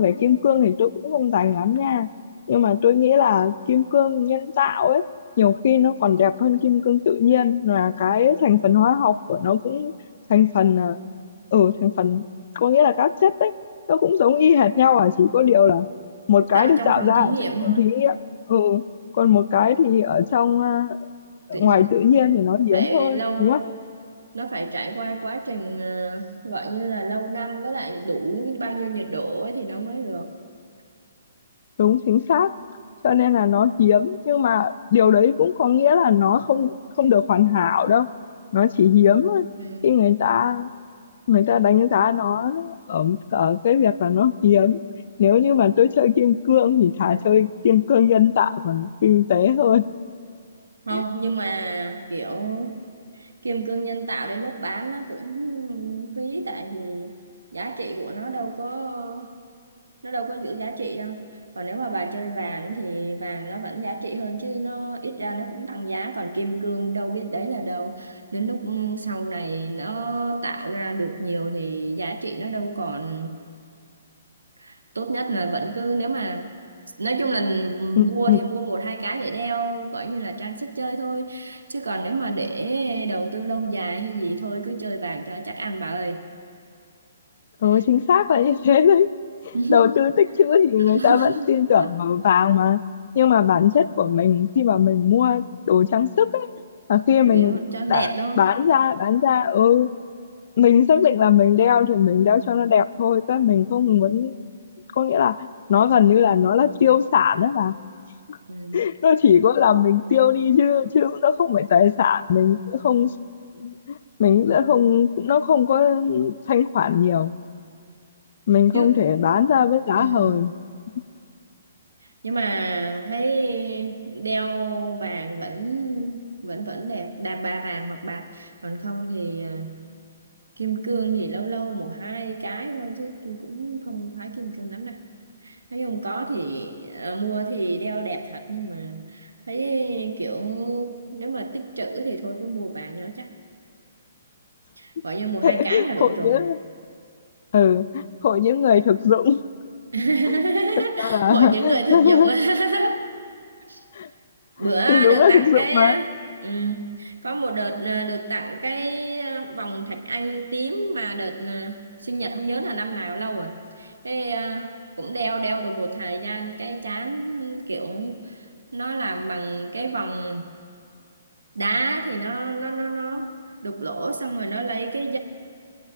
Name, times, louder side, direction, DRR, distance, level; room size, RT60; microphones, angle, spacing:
voice 1, 0.0-2.1 2.5-5.0 5.4-9.9 10.3-11.0 11.5-12.2 12.6-13.5 13.9-15.9 16.3-17.4 17.6-18.2 18.5-18.8 19.1-21.0 21.5-23.6 31.8-32.6 33.0-38.1 38.5-39.5 39.8-40.7 41.3-44.8 45.2-49.8 50.9-51.0 78.0-78.4 87.6-89.1 89.4-92.8 93.2-96.5 96.9-97.6 97.9-98.1 98.4-99.9 100.6-104.3 105.0-107.8 108.3-108.4 108.7-113.1 113.6-117.3 118.5-120.5 145.4-146.6 147.5-149.4 150.8-152.3 154.0-154.1 154.9-156.0, left 9 dB, 55° left, 12 dB, 0.3 m, -18 dB
voice 2, 16.5-18.0 21.5-22.0 22.7-23.7 24.3-30.3 39.6-40.0 50.9-52.8 53.1-57.2 57.5-59.3 60.0-61.3 61.5-73.4 74.6-76.5 77.0-86.2 89.5-89.9 90.9-91.5 91.8-91.9 97.2-98.5 108.5-108.9 118.7-119.0 120.0-120.5 122.2-129.9 130.6-135.0 135.4-143.3 144.8-146.4 149.9-153.1 153.7-153.8 154.6-156.1 156.4-168.5 168.7-170.5 171.5-173.3 173.6-175.2, right 3 dB, 80° right, 6 dB, 0.8 m, -28 dB
24.0 x 9.0 x 2.6 m, 2.3 s
figure-of-eight pair, 130°, 0 cm